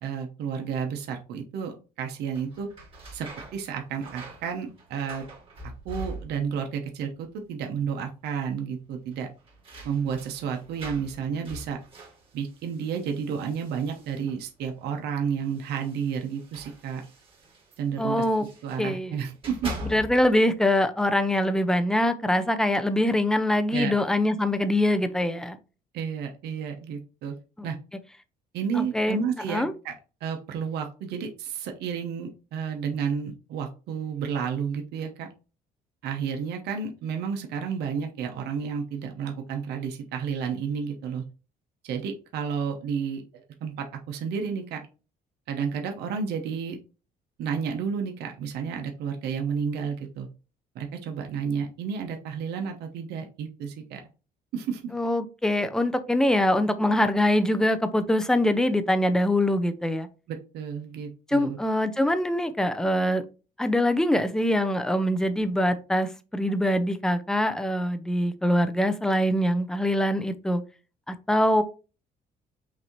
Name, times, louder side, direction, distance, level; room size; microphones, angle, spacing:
voice 1, 0.0-2.7 3.1-5.3 5.8-9.3 9.8-11.8 12.3-17.0 17.8-18.2 18.6-19.7 23.7-24.0 25.9-27.3 27.6-27.8 28.5-30.0 30.2-35.3 36.0-41.2 41.8-43.2 43.6-44.8 45.5-46.8 47.4-50.3 50.7-54.0 54.5-54.8 60.3-61.6, right 6 dB, 75° right, 0.8 m, -31 dB
sound 1, 2.3-6.7 6.9-7.6 7.9-8.0 9.1-14.5 15.4-18.9 19.3-20.5, right 1 dB, 30° right, 1.8 m, -43 dB
voice 2, 18.0-18.4 18.8-19.1 19.9-25.6 27.6-27.7 28.7-29.2 29.5-29.7 54.9-60.1 61.3-63.2 63.6-70.6 71.1-71.6, left 1 dB, 5° left, 0.5 m, -24 dB
6.0 x 2.7 x 3.0 m
cardioid pair, 110°, 17 cm